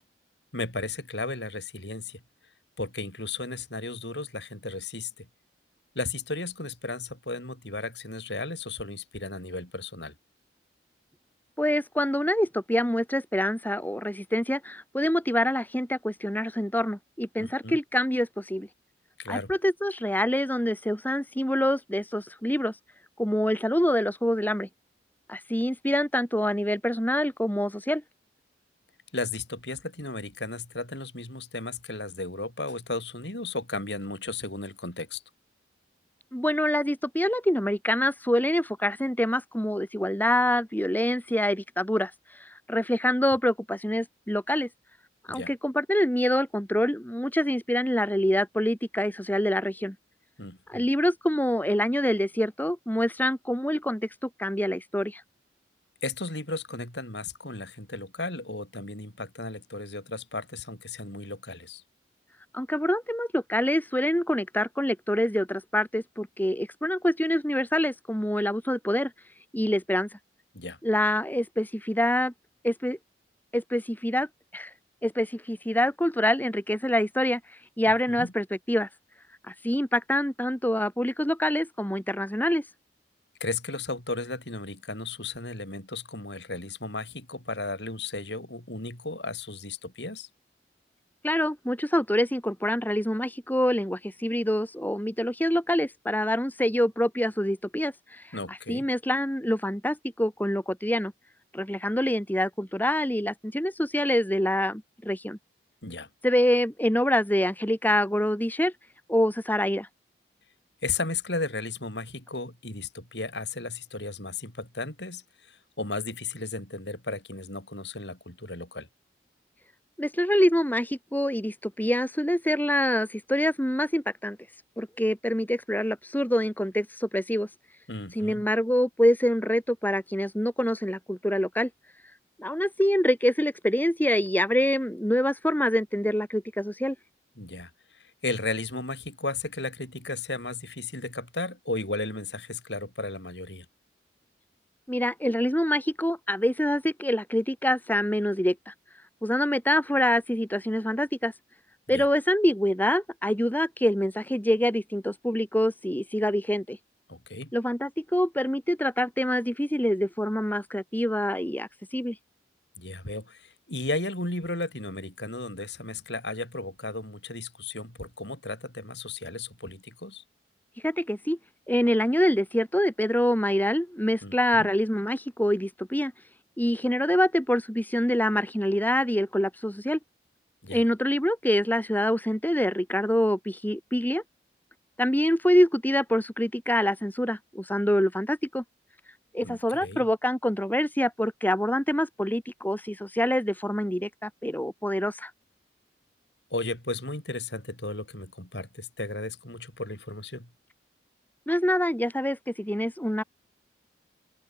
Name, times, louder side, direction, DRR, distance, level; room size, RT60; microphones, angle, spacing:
voice 1, 0.5-2.2 2.8-5.3 5.9-10.1 17.4-17.8 19.2-19.5 29.1-35.2 45.3-45.5 50.4-50.9 56.0-61.8 70.5-70.8 78.1-78.3 83.4-90.3 98.3-98.9 105.8-106.1 110.8-118.9 127.9-128.4 137.4-137.7 138.2-143.7 151.9-152.1 157.1-157.5 162.8-170.2 174.2-174.7 180.6-180.8 189.4-190.1 196.5-200.5, left 3 dB, 80° left, 7.6 m, -34 dB
voice 2, 11.6-18.7 19.3-22.7 23.2-24.7 25.3-28.0 36.3-42.1 42.4-44.7 45.3-49.9 50.7-55.2 62.5-69.1 69.5-70.1 70.8-72.3 72.6-73.0 73.5-74.3 74.5-74.7 75.0-77.4 77.8-78.9 79.5-82.6 91.2-98.2 98.5-101.1 101.5-105.4 106.2-108.7 109.1-109.9 120.0-124.4 124.8-127.5 128.1-131.7 132.4-136.9 144.9-148.7 149.2-151.3 151.9-156.8 157.5-162.2 170.8-171.4 171.7-176.1 176.6-180.0 180.7-184.2 185.0-188.6 189.3-195.3 201.5-203.2, equal, 10° left, 4.6 m, -26 dB
open air
head